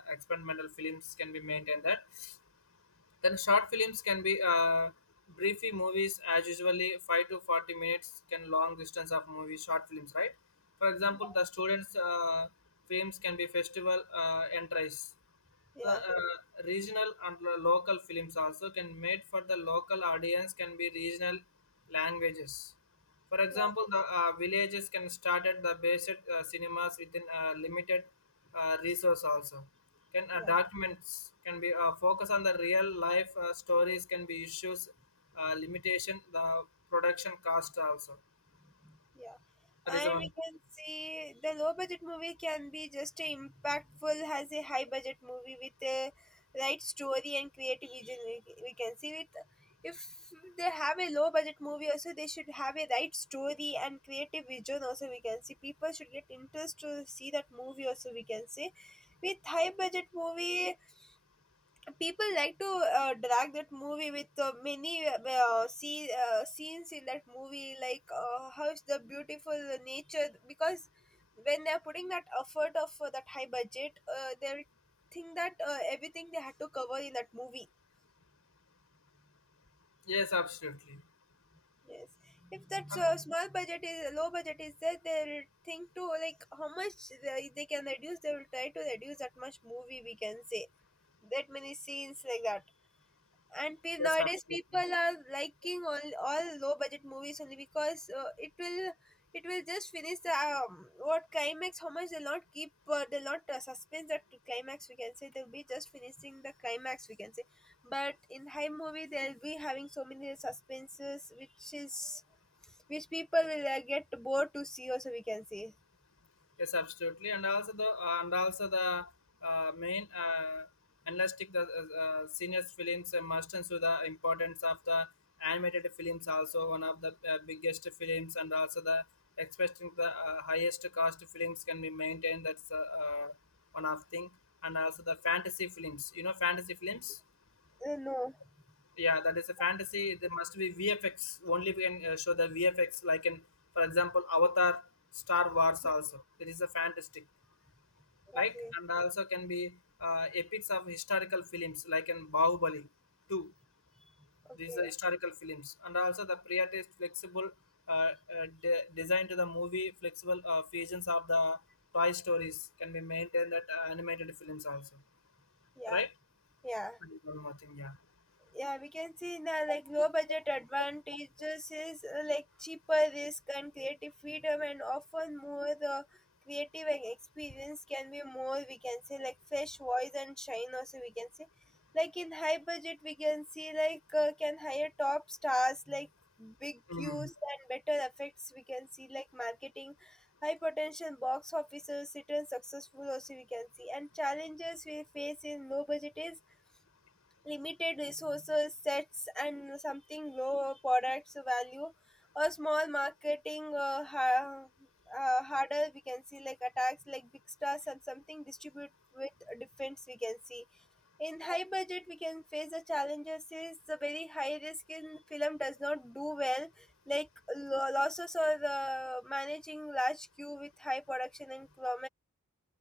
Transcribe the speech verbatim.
experimental films can be maintained that. Then short films can be uh, briefy movies as usually five to forty minutes can long distance of movies short films, right? For example, the students uh, films can be festival uh, entries. The Yeah. uh, regional and lo- local films also can made for the local audience can be regional languages. For Yeah. example, the uh, villages can start at the basic uh, cinemas within uh, limited uh, resource also. Can uh, Yeah. documents can be uh, focus on the real life uh, stories can be issues uh, limitation the production cost also. Yeah, That is and we one. can see the low budget movie can be just as impactful as a high budget movie with a right story and creative vision. We, we can see with if they have a low budget movie also they should have a right story and creative vision also we can see people should get interest to see that movie also we can say with high budget movie people like to uh, drag that movie with uh, many uh, see, uh, scenes in that movie like uh, how's the beautiful nature because when they're putting that effort of uh, that high budget uh, they'll think that uh, everything they had to cover in that movie. Yes, absolutely. Yes, if that's a small budget is low budget is there they'll think to like how much they, they can reduce they will try to reduce that much movie we can say that many scenes like that. And pe- Yes, nowadays absolutely. people are liking all, all low budget movies only because uh, it will it will just finish the um, what climax how much they'll not keep uh, they'll not uh, suspense that to climax we can say they'll be just finishing the climax we can say but in high movie they'll be having so many suspenses which is which people will uh, get bored to see also we can say. Yes, absolutely, and also the uh, and also the uh, main uh, analytic the uh, uh, senior films uh, must and so the importance of the animated films also one of the uh, biggest films and also the expecting the uh, highest cost films can be maintained. That's uh, uh, one of thing, and also the fantasy films. You know, fantasy films. Uh, no. Yeah, that is a fantasy. There must be V F X. Only we can uh, show the V F X, like in, for example, Avatar, Star Wars. Also, there is a fantastic, right? Okay. And also can be uh, epics of historical films, like in Bahubali two. These are Okay. historical films, and also the priority is flexible, uh, uh, de- designed to the movie flexible uh, fusions of the toy stories can be maintained at uh, animated films also, Yeah. right? Yeah. That is one more thing, yeah. Yeah, we can see in the like low budget advantages is uh, like cheaper risk and creative freedom and often more the creative and experience can be more we can say like fresh voice and shine also we can say like in high budget we can see like uh, can hire top stars like big Mm. cues and better effects we can see like marketing high potential box officers return successful also we can see and challenges we face in low budget is limited resources sets and something low products value a small marketing uh, ha- uh, harder we can see like attacks like big stars and something distribute with defense we can see in high budget we can face the challenges is the very high risk in film does not do well like lo- losses or the managing large queue with high production and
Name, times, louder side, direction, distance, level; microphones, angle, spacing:
voice 1, 0.0-2.3 3.2-4.9 5.3-8.0 8.3-10.3 10.8-12.5 12.9-15.0 15.8-21.4 21.9-22.7 23.3-28.1 28.5-29.7 30.1-34.9 35.3-36.7 36.9-38.2 39.9-40.3 80.1-81.0 82.9-83.0 94.0-94.6 116.6-119.1 119.4-120.7 121.1-125.1 125.4-129.0 129.4-133.3 133.7-134.3 134.6-137.2 139.0-143.4 143.7-144.9 145.3-147.2 148.3-152.9 153.3-153.5 154.5-157.5 157.9-161.6 161.9-164.9 165.9-166.1 167.0-168.0 186.9-187.3, left 3 dB, 80° left, 6.8 m, -33 dB
voice 2, 39.9-40.5 40.8-46.1 46.5-49.4 49.8-61.1 62.0-70.8 71.4-74.6 75.1-77.6 81.9-82.1 82.5-90.7 91.2-92.6 93.5-98.9 99.3-104.2 104.5-107.3 107.8-112.2 112.9-115.7 137.8-138.4 148.3-148.7 154.7-154.9 165.8-166.0 166.6-167.0 168.5-176.1 176.5-181.3 181.9-186.1 186.4-196.4 197.4-201.9 202.3-204.7 205.1-207.3 207.6-208.9 209.1-210.6 211.2-222.1, equal, 5° left, 1.2 m, -36 dB
head